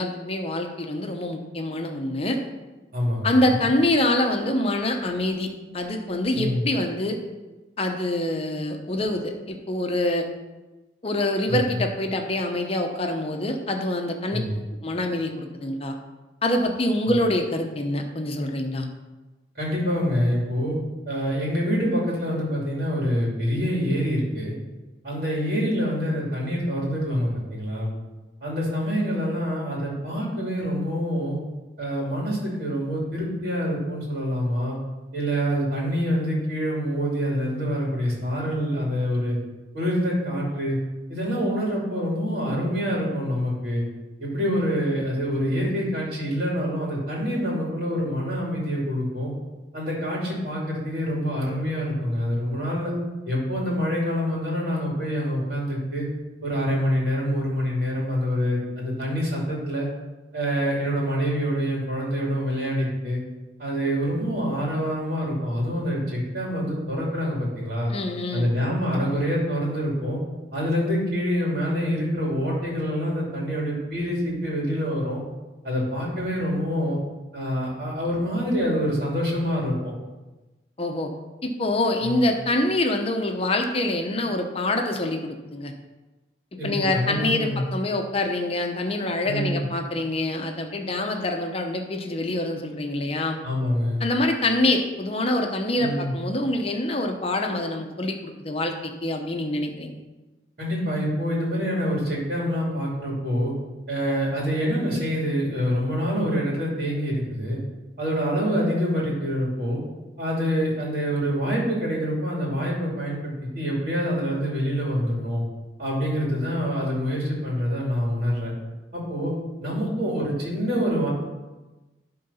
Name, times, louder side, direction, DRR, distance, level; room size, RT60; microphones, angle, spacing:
voice 1, 0.0-2.4 3.2-7.2 7.8-10.3 11.0-14.4 14.8-16.0 16.4-18.9 67.9-68.5 80.8-81.1 81.4-85.7 86.5-93.4 94.0-100.0, left 1 dB, 35° left, 4 dB, 0.8 m, -25 dB
voice 2, 2.9-3.6 6.3-6.6 11.5-11.8 14.3-14.6 19.6-20.8 21.1-24.5 25.0-27.9 28.4-31.4 31.8-34.8 35.1-39.4 39.7-40.8 41.1-43.8 44.2-49.3 49.7-52.9 53.3-56.1 56.4-59.9 60.3-63.2 63.6-67.9 68.3-70.2 70.5-75.2 75.6-77.0 77.3-79.9 82.0-82.2 86.6-87.6 89.2-89.6 93.4-94.0 95.7-96.1 100.6-103.5 103.9-107.6 108.0-109.8 110.2-115.4 115.8-118.5 118.9-119.3 119.6-121.1, equal, 55° right, -4 dB, 2.7 m, -26 dB
11.0 x 3.8 x 5.6 m, 1.1 s
head